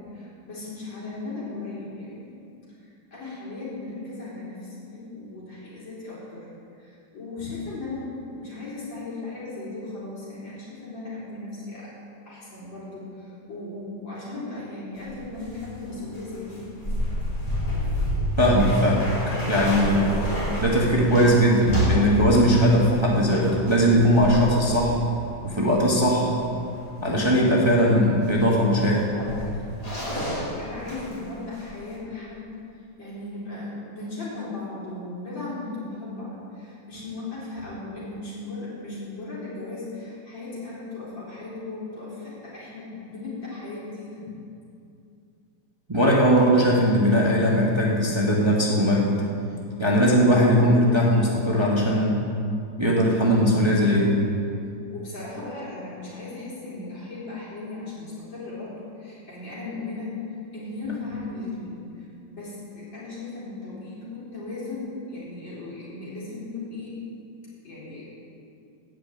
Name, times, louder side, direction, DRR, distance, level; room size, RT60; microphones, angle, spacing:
voice 1, 0.1-2.4 3.1-6.5 6.7-11.9 12.3-16.7 30.1-32.5 33.0-44.2 54.9-67.0 67.6-68.1, left 2 dB, 85° left, -8 dB, 4.6 m, -37 dB
sound 1, 14.9-31.3 31.5-32.0, equal, 20° left, 2.8 m, -30 dB
voice 2, 18.4-19.1 19.5-20.1 20.6-25.0 25.4-26.3 27.0-29.0 45.9-49.2 49.8-52.2 52.8-54.2, equal, 15° right, -4 dB, 1.4 m, -19 dB
13.5 x 6.0 x 8.9 m, 2.6 s
omnidirectional pair, 2.0 m